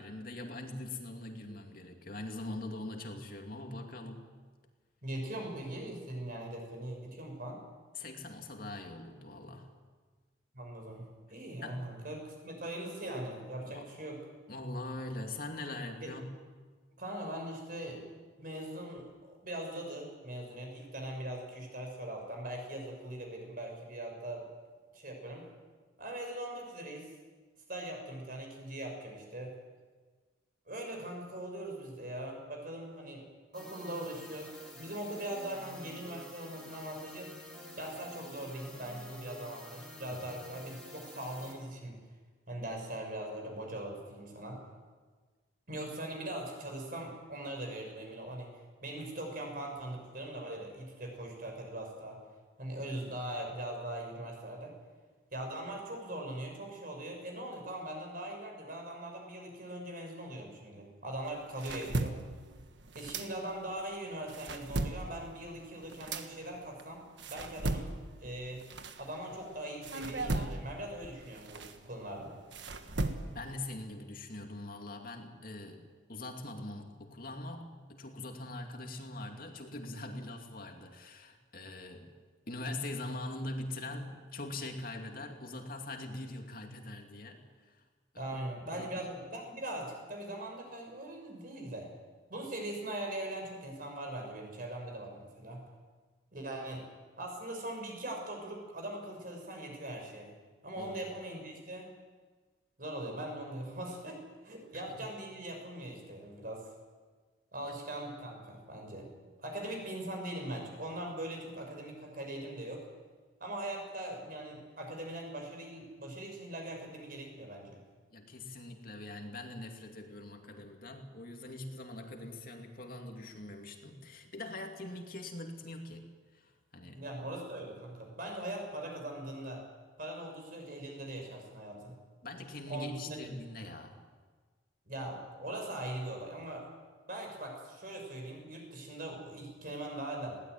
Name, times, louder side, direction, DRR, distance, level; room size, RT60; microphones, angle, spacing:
voice 1, 0.0-4.3 7.9-9.7 11.6-11.8 13.6-13.9 14.5-16.3 40.1-40.2 73.3-75.8 76.1-82.1 82.5-87.8 88.1-88.3 88.8-89.0 100.7-101.1 104.7-105.0 107.6-107.7 109.7-109.8 118.1-127.0 132.2-134.0, left 2 dB, 50° left, 3 dB, 2.6 m, -43 dB
voice 2, 5.0-7.6 10.5-14.2 16.0-16.1 17.0-18.0 18.4-24.5 24.9-25.5 26.0-27.1 27.7-29.5 30.7-33.2 33.5-37.3 37.8-42.0 42.5-44.6 45.7-52.2 52.6-54.7 55.3-62.2 62.9-67.9 68.2-68.6 69.0-72.4 88.2-91.9 92.3-95.6 96.3-96.9 97.2-100.3 100.6-101.9 102.8-106.7 107.5-109.1 109.4-112.8 113.4-117.8 126.9-129.6 130.0-131.9 132.7-133.2 134.9-136.6 137.1-140.4, right 1 dB, 50° right, 2 dB, 6.1 m, -41 dB
sound 1, 33.5-41.5, equal, ahead, 5.8 m, -49 dB
sound 2, 61.2-63.8 64.1-69.4 69.8-73.6, right 2 dB, 70° right, 1.5 m, -38 dB
21.0 x 17.0 x 9.2 m, 1.4 s
head